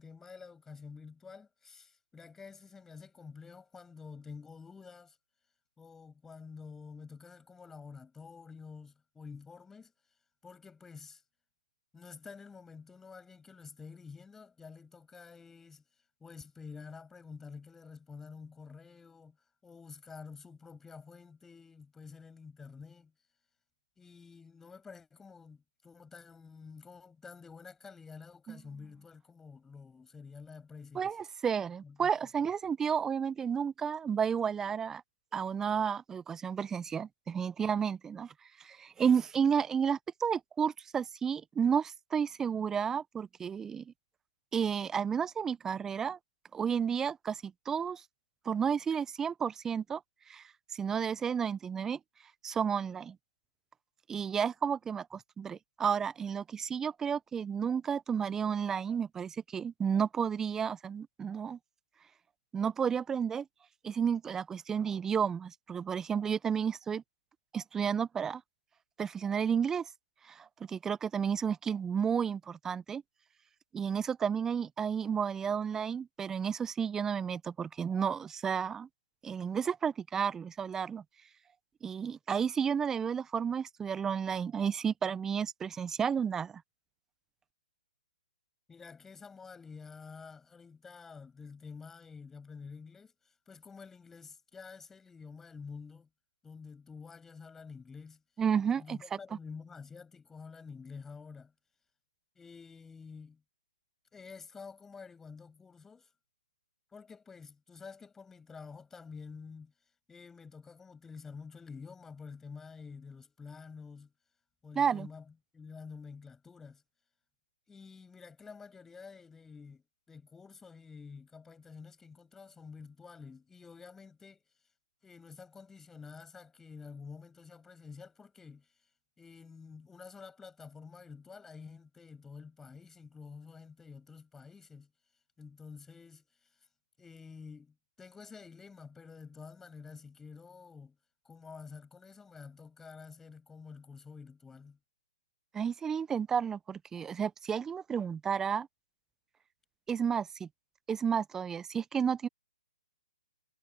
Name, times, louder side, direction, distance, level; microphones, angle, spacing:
voice 1, 0.0-5.2 5.8-9.9 10.4-11.2 11.9-15.8 16.2-19.4 19.6-23.1 24.0-31.2 31.8-32.1 88.7-96.1 96.4-98.2 98.7-101.5 102.4-103.4 104.1-106.1 106.9-109.7 110.1-114.1 114.6-115.3 115.5-116.8 117.7-124.4 125.0-128.7 129.2-134.9 135.4-136.5 137.0-141.0 141.2-144.8, left 5 dB, 10° left, 7.4 m, -49 dB
voice 2, 30.9-35.0 35.3-38.3 38.6-43.8 44.5-46.2 46.5-48.0 48.4-50.0 50.3-50.4 50.7-52.0 52.4-53.2 54.1-61.6 62.5-63.4 63.8-67.0 67.5-68.4 69.0-69.9 70.3-73.0 73.7-78.9 79.2-81.0 81.8-86.6 98.4-99.0 114.8-115.1 145.5-148.7 149.9-150.5 150.9-152.3, right 7 dB, 10° right, 0.9 m, -32 dB
figure-of-eight pair, 135°, 5 cm